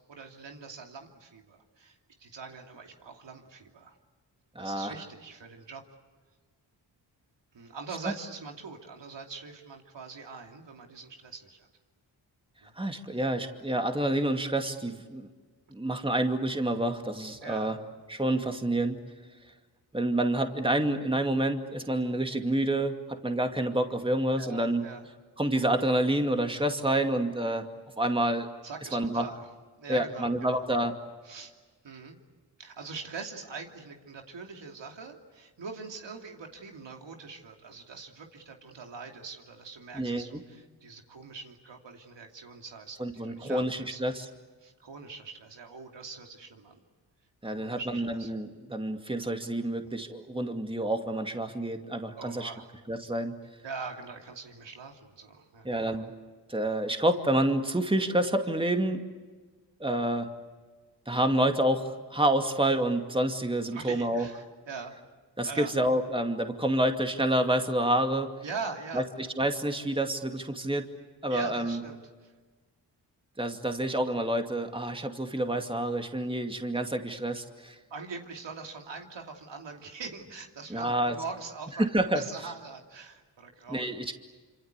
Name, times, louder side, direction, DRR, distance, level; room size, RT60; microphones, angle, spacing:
voice 1, 0.0-4.0 4.6-5.8 7.5-11.7 12.6-12.7 17.4-17.7 24.4-25.0 28.6-29.5 29.8-30.7 31.2-31.5 31.8-32.2 32.6-44.0 44.6-46.8 47.5-48.3 52.1-52.7 53.6-56.1 63.7-65.0 65.4-65.7 68.4-69.1 71.3-72.3 77.9-83.9, right 4 dB, 70° right, 2 dB, 2.9 m, -43 dB
voice 2, 4.5-5.0 8.0-8.1 12.8-15.3 15.7-17.8 18.1-19.0 19.9-24.9 25.4-27.7 28.0-28.5 28.9-29.3 29.9-30.9 39.9-40.4 43.0-44.3 47.4-52.5 52.9-53.3 55.6-56.1 56.5-59.0 59.8-60.3 61.1-64.3 65.4-68.3 68.9-70.9 71.2-71.8 73.4-77.8 80.7-81.2 81.8-82.2 83.7-84.1, right 1 dB, 10° right, 5 dB, 2.4 m, -28 dB
26.5 x 26.0 x 8.2 m, 1.4 s
cardioid pair, 50°, 45 cm